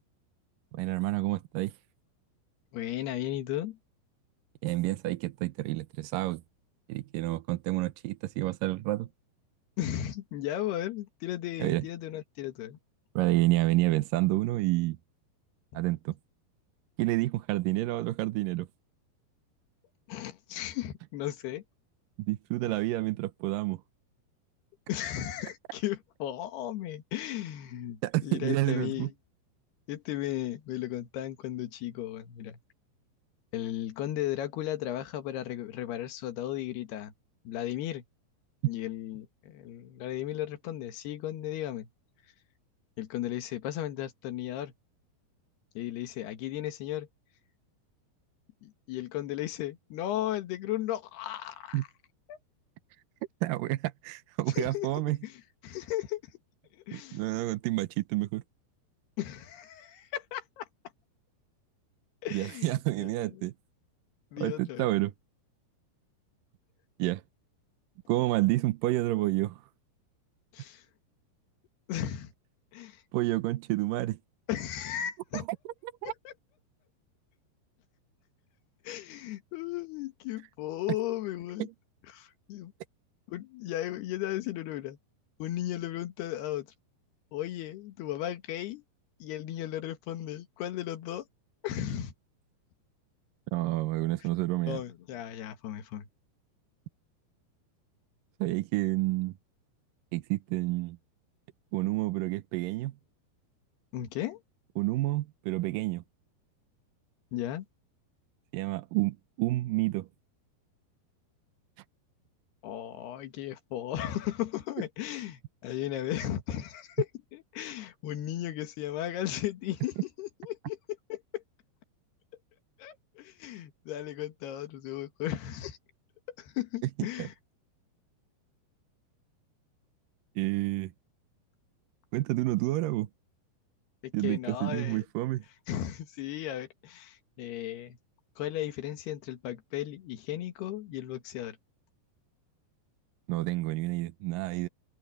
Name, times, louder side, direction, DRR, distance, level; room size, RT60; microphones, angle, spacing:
voice 1, 0.7-1.7 4.6-6.4 6.9-9.1 11.6-11.9 13.2-15.0 15.7-16.2 17.0-18.7 22.2-23.8 28.0-29.1 51.7-51.8 53.4-55.2 56.9-58.4 62.3-63.5 64.4-65.1 67.0-67.2 68.1-69.6 73.1-74.2 75.7-75.8 76.0-76.1 93.5-94.8 98.4-99.3 100.1-101.0 101.7-102.9 104.8-106.0 108.5-110.1 127.2-127.3 130.4-130.9 132.1-133.1 134.1-135.4 143.3-144.7, right 18 dB, 80° right, 2.0 m, -29 dB
voice 2, 2.7-3.8 9.8-12.8 20.1-21.6 22.6-22.7 24.9-29.1 29.9-32.6 33.5-37.1 37.4-38.0 38.7-41.9 43.0-44.7 45.7-47.1 48.6-51.8 52.3-52.4 54.5-56.2 56.9-57.2 59.2-60.7 62.2-63.5 64.3-64.9 70.5-70.9 71.9-72.3 72.7-73.0 74.5-75.5 76.0-76.3 78.8-81.7 82.1-82.7 83.3-85.0 85.4-86.7 87.3-88.8 89.2-91.2 91.6-92.1 94.6-96.1 103.9-104.4 107.3-107.6 112.6-120.8 121.1-121.4 122.8-125.8 126.4-127.3 134.0-135.0 135.7-138.0 138.4-141.6, left 12 dB, 75° left, 3.4 m, -35 dB
open air
omnidirectional pair, 4.9 m